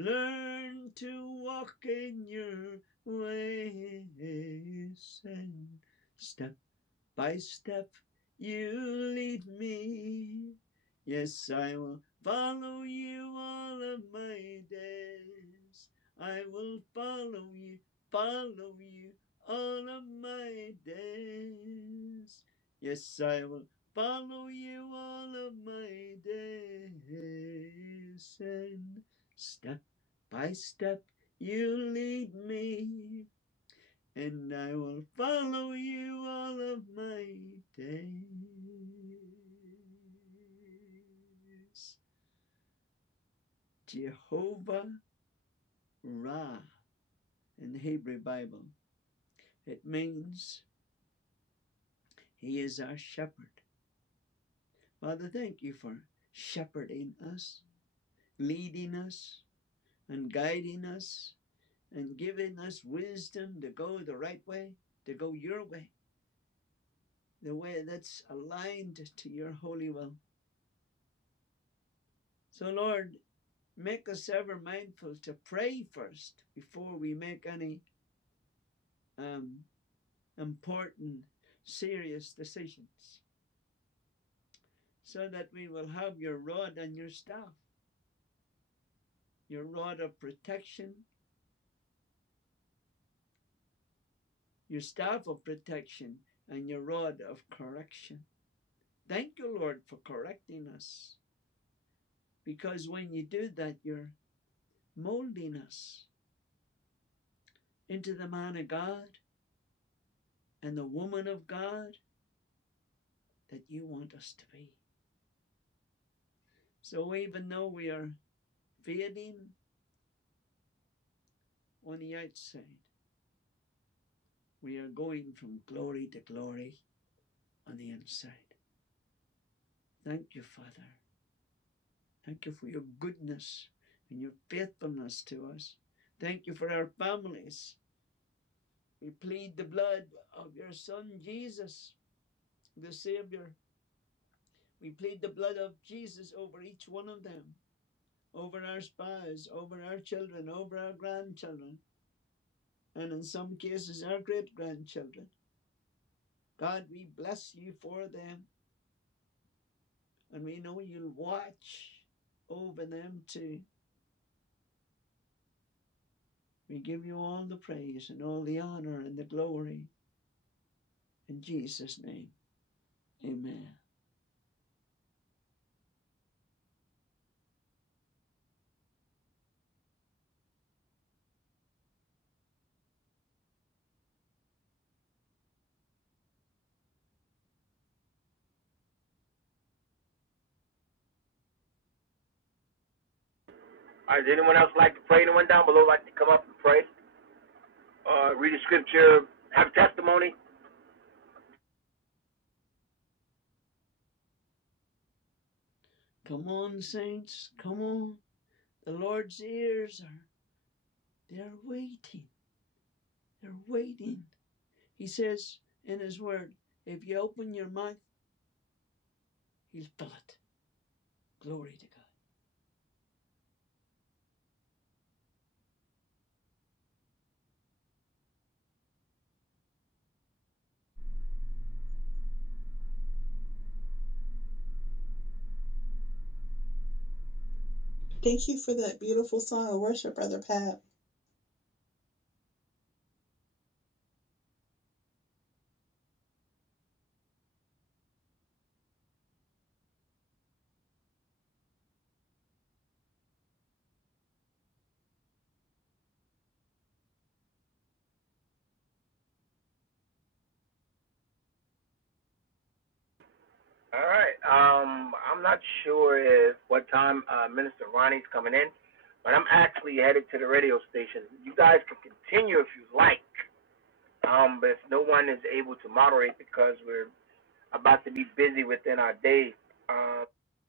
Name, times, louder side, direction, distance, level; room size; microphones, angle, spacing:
voice 1, 0.0-2.8 3.1-5.8 6.2-6.5 7.2-7.8 8.4-10.6 11.1-15.9 16.2-17.8 18.1-19.1 19.4-22.4 22.8-23.6 24.0-29.0 29.4-29.8 30.3-31.0 31.4-33.3 33.8-33.9 34.2-41.9 43.9-45.0 46.0-46.7 47.6-48.7 49.7-50.6 52.4-53.5 55.0-56.0 56.3-57.6 58.4-59.4 60.1-61.3 61.9-64.8 65.1-65.9 67.4-70.2 72.5-73.2 73.8-76.3 76.6-77.8 79.2-79.6 80.4-81.3 81.7-83.2 85.1-87.5 89.5-91.0 94.7-96.2 96.5-98.2 99.1-101.1 102.5-104.1 105.0-106.0 107.9-109.1 110.6-111.9 113.5-114.7 116.8-118.2 118.8-119.5 121.8-122.8 124.6-126.8 127.7-128.4 130.0-130.9 132.2-133.7 134.1-135.7 136.2-137.7 139.0-141.9 142.8-143.5 144.8-147.5 148.3-151.8 152.9-155.3 156.6-158.5 160.3-162.0 162.5-163.7 166.7-169.9 171.3-172.3 173.2-173.7 206.2-208.2 208.9-210.2 211.3-212.3 213.4-214.3 215.0-215.6 215.8-216.5 216.9-218.0 219.7-220.2 221.4-222.0, left 4 dB, 85° left, 0.6 m, -39 dB
voice 2, 194.1-196.9 198.1-199.3 199.5-200.3 263.9-268.7 269.2-271.8 272.3-273.4 274.2-277.1 277.7-279.5 279.9-280.3, right 6 dB, 70° right, 0.3 m, -23 dB
sound 1, 231.0-238.5, equal, ahead, 0.6 m, -33 dB
voice 3, 238.2-240.8, equal, 40° left, 0.9 m, -30 dB
3.1 x 2.2 x 2.2 m
head